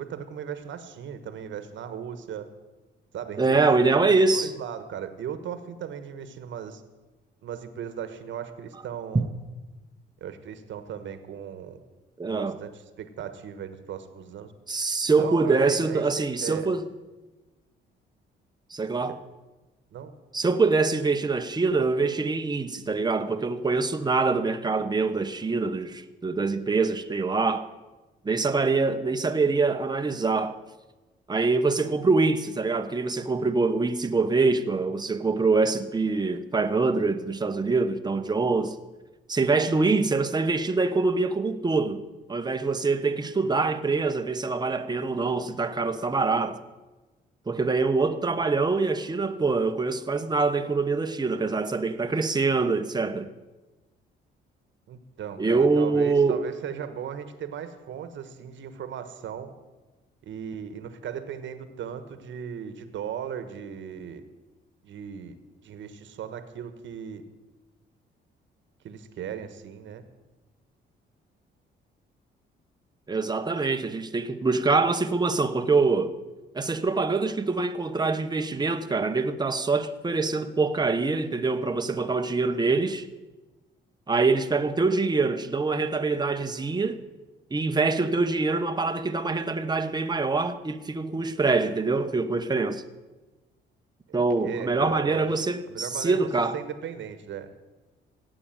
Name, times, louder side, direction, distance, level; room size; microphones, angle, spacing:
voice 1, 0.0-2.5 3.1-3.7 4.3-6.8 7.4-9.3 10.2-11.8 12.2-14.5 15.2-16.7 19.0-19.1 19.9-20.1 20.4-20.6 54.9-59.5 60.2-64.2 64.8-65.4 65.6-67.2 68.8-70.0 94.4-95.4 95.7-97.5, right 8 dB, 70° right, 1.5 m, -37 dB
voice 2, 3.4-4.5 12.2-12.6 14.7-16.8 18.7-19.2 20.3-27.7 28.2-30.6 31.3-38.8 39.3-42.0 42.3-46.6 47.5-53.3 55.4-56.4 73.1-76.1 76.5-83.1 84.1-87.0 87.5-92.8 94.1-96.6, right 3 dB, 20° right, 1.2 m, -24 dB
16.0 x 8.7 x 9.1 m
cardioid pair, 90°, 20 cm